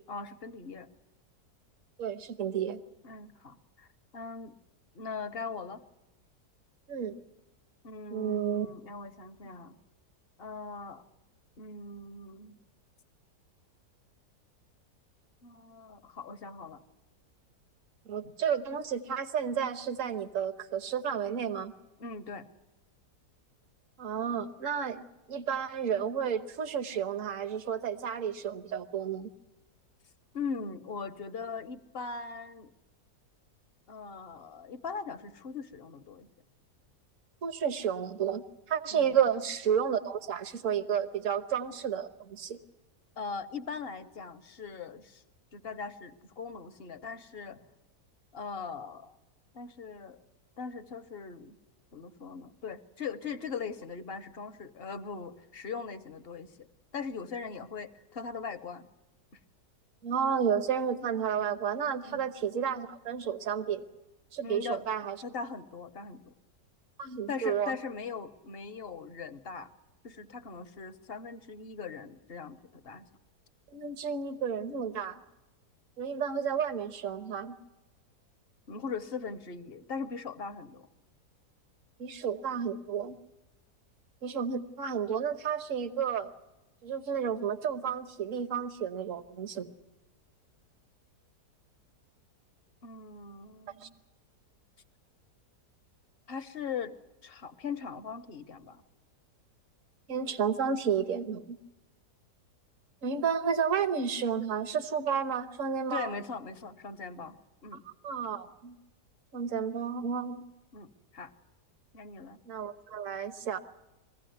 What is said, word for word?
哦，是粉底液。对，是粉底液。嗯，好。嗯，那该我了。嗯嗯，嗯，让我想想。呃，嗯，呃，好，我想好了。我这个东西它现在是在你的可视范围内吗？嗯，对。哦，那一般人会出去使用它，还是说在家里使用比较多呢？嗯，我觉得一般，呃，一般来讲是出去使用的多一些。出去使用的多，它是一个嗯，实用的东西，还是说一个比较装饰的东西？呃，一般来讲是是，就大家是功能性的，但是，呃，但是但是就是怎么说呢？对，这个这这个类型的一般是装饰，呃，不，实用类型的多一些。但是有些人也会挑它的外观。哦，有些人会看它的外观，那它的体积大小跟手相比，是比嗯，手大还是要要大很多，大很多。大很但是但是多？没有没有人大，就是它可能是三分之一个人这样子的大小。三分之一个人这么大，人一般会在外面使用它，嗯，或者四分之一，但是比手大很多。比手大很多，比手很大很多。那它是一个，就是那种什么正方体、立方体的那种东西吗？嗯，它是长偏长方体一点吧。偏长方体一点的。人一般会在外面使用它，是书包吗？双肩对，没包？错没错，双肩包。嗯啊，双肩包。嗯，好，该你了。那我再来想，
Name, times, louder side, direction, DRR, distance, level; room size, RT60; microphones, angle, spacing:
voice 1, 0.1-0.9 3.0-3.9 4.1-4.6 4.9-5.8 7.8-9.7 10.4-11.0 11.6-12.6 15.4-16.8 18.2-18.3 22.0-22.5 30.3-32.7 33.9-36.3 38.9-39.1 43.2-45.2 45.5-47.6 48.3-49.2 49.5-50.2 50.6-51.6 51.9-56.7 56.9-58.9 62.0-62.2 64.4-64.8 65.2-66.3 67.3-69.7 70.0-73.1 78.7-80.9 92.8-93.9 96.3-96.9 97.2-98.8 105.9-107.8 110.7-111.3 111.9-112.4, left 5 dB, 45° left, 9 dB, 1.0 m, -40 dB
voice 2, 2.0-2.8 6.9-7.2 8.1-8.7 18.1-21.7 24.0-29.3 37.4-42.6 60.0-63.8 64.3-65.2 67.0-67.7 73.7-75.2 76.0-77.6 82.0-83.2 84.2-86.3 86.8-89.7 93.8-93.9 100.1-101.6 103.0-106.1 107.8-108.8 109.3-110.4 112.5-113.6, right 7 dB, 55° right, 11 dB, 1.4 m, -31 dB
22.0 x 16.0 x 9.2 m, 1.0 s
omnidirectional pair, 1.8 m